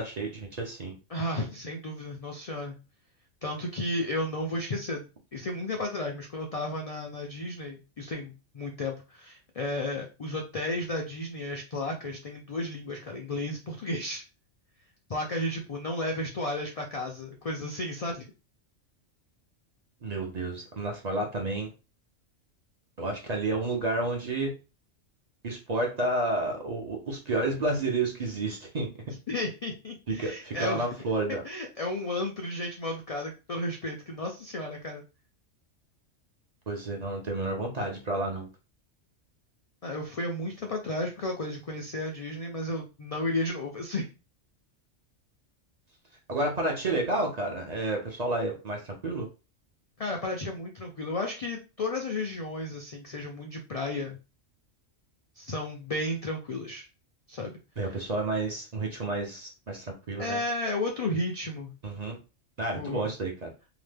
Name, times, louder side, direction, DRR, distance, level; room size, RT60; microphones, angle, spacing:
voice 1, 0.0-1.0 20.0-21.7 23.0-24.5 25.4-28.9 30.1-31.4 36.7-38.5 46.3-49.3 57.8-60.4 61.8-62.2 62.6-63.5, right 2 dB, 45° right, 1 dB, 0.5 m, -30 dB
voice 2, 1.1-2.8 3.4-14.2 15.1-18.3 29.3-30.9 31.4-35.0 39.8-44.1 50.0-54.2 55.4-56.9 57.3-57.6 60.2-61.7 62.7-63.1, left 1 dB, 75° left, 1 dB, 0.3 m, -33 dB
2.8 x 2.1 x 3.3 m, 0.31 s
omnidirectional pair, 1.3 m